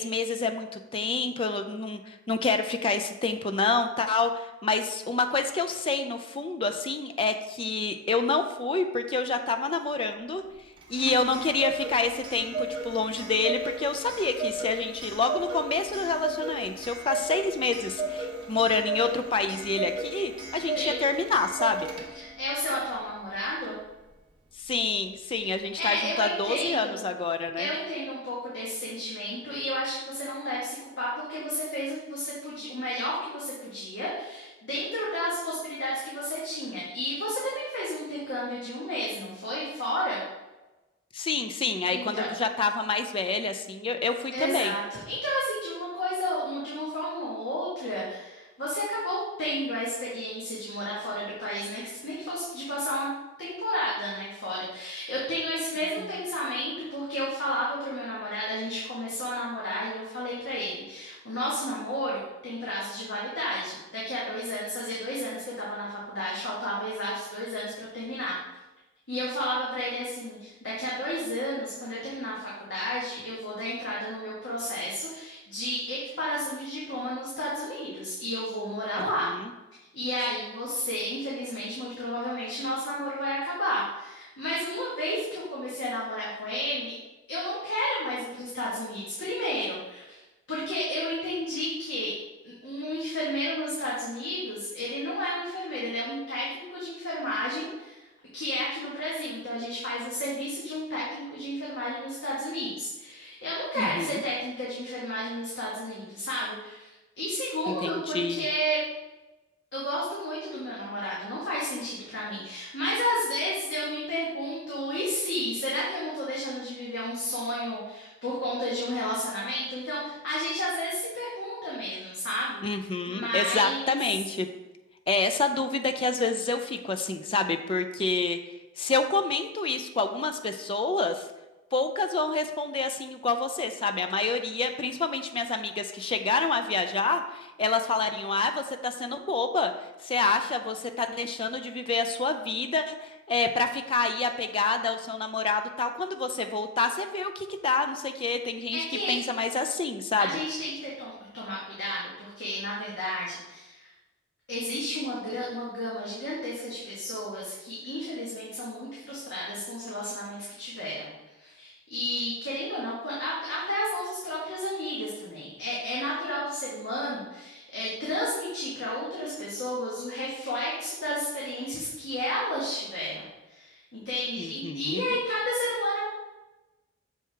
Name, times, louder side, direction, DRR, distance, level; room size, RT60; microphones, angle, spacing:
voice 1, 0.0-10.4 10.9-21.9 24.6-27.7 41.1-44.7 79.4-79.5 103.8-104.2 107.7-108.4 122.6-124.5 125.1-128.4 128.8-131.2 131.7-139.7 140.0-150.3 174.4-175.0, left 4 dB, 30° left, 8 dB, 0.4 m, -28 dB
Clock, 10.8-22.4, right 3 dB, 30° right, 0.9 m, -34 dB
voice 2, 10.9-11.5 20.7-21.0 22.1-23.8 25.4-27.0 27.6-40.2 41.9-42.3 44.3-53.1 53.4-68.3 69.1-79.3 79.9-86.9 87.3-90.2 90.5-92.1 92.4-98.0 98.3-108.8 109.7-122.6 123.1-124.0 148.7-149.1 150.2-153.9 154.5-161.1 161.4-176.1, equal, 70° left, -6 dB, 1.5 m, -32 dB
6.8 x 4.7 x 3.4 m, 1.1 s
head